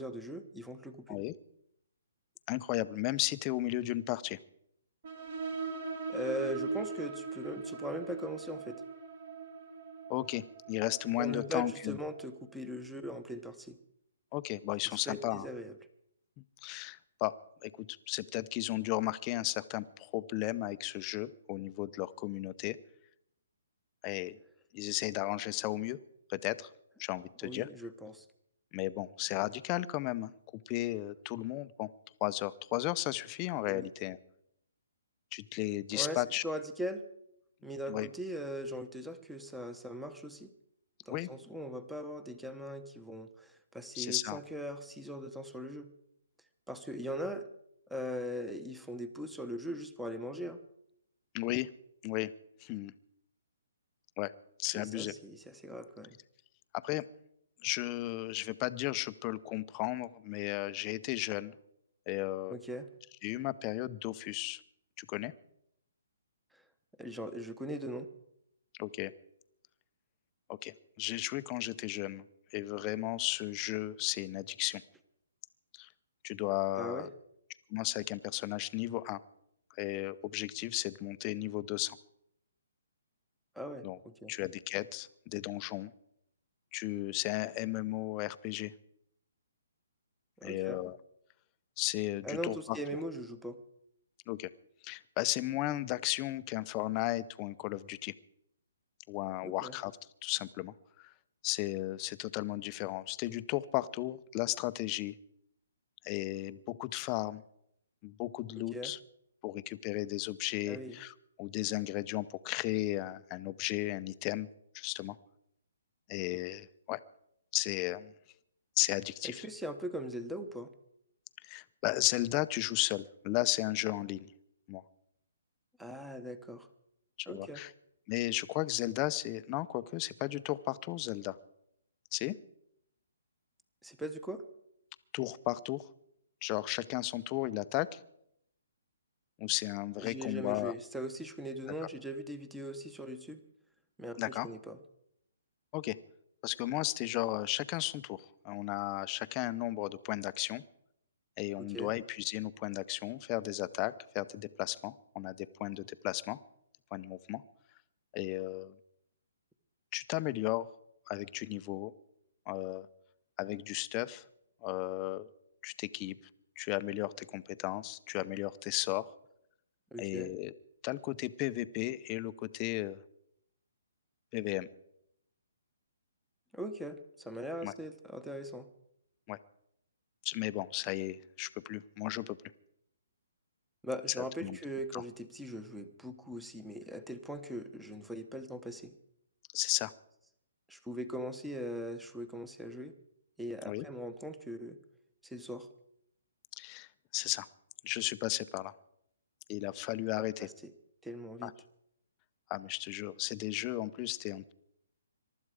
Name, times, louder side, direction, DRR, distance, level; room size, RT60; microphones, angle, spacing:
voice 1, 0.0-1.2 6.1-8.8 11.2-13.8 15.1-15.8 27.4-28.2 33.7-33.9 35.9-37.0 37.6-40.5 41.1-45.9 46.7-47.5 47.9-50.6 54.7-56.2 62.5-62.9 66.5-66.6 67.0-68.1 76.7-77.1 83.5-84.3 90.4-90.8 92.2-93.6 99.4-99.7 108.6-108.9 110.7-110.9 119.2-120.7 125.8-126.7 127.3-127.6 133.8-134.4 140.0-143.4 144.0-144.8 151.6-151.9 169.9-170.3 176.5-178.7 183.8-188.9 190.7-192.9 193.4-194.8 195.2-195.7 200.2-200.7 201.0-201.5, equal, ahead, 10 dB, 1.0 m, -40 dB
voice 2, 2.5-4.4 10.1-12.0 14.3-15.5 16.6-17.3 17.6-22.8 24.0-24.4 24.7-26.0 26.3-26.7 27.0-27.7 28.7-31.9 32.2-34.2 35.3-36.4 37.9-38.1 41.1-41.3 43.9-44.4 51.3-51.7 52.0-52.3 52.6-52.9 54.2-54.3 54.6-55.1 56.7-57.1 57.6-61.5 62.1-62.6 63.2-64.6 65.0-65.3 68.8-69.1 70.5-72.2 72.5-74.8 75.7-75.9 76.2-77.1 77.7-79.2 79.7-82.0 83.8-84.0 84.3-85.9 86.7-88.7 90.4-91.0 91.8-92.8 94.3-94.5 94.8-98.1 99.1-99.9 100.2-101.1 101.4-105.1 106.0-107.4 108.0-109.0 109.4-114.5 114.7-115.2 116.1-117.0 117.5-118.1 118.8-119.5 121.4-124.3 124.7-124.8 127.2-127.7 128.1-131.4 132.1-132.4 135.1-135.9 136.4-138.0 139.4-140.7 144.2-144.5 145.7-146.0 146.4-150.6 151.4-156.4 156.9-157.4 158.1-158.7 159.9-160.7 161.1-161.9 162.5-162.9 163.4-164.2 164.6-165.3 165.6-166.2 166.6-169.1 170.0-170.5 170.8-173.0 174.3-174.7 177.6-177.7 179.3-179.4 180.2-182.4 184.4-184.6 184.9-185.0 189.5-189.9 193.7-193.9 196.6-196.9 197.1-197.5 197.8-198.7 199.5-200.5 201.4-201.5 202.5-204.5, left 18 dB, 25° left, 14 dB, 0.6 m, -35 dB
sound 1, 5.0-12.3, right 4 dB, 50° right, 2.5 m, -40 dB
23.0 x 12.5 x 4.9 m, 0.75 s
hypercardioid pair, 160°, 0 cm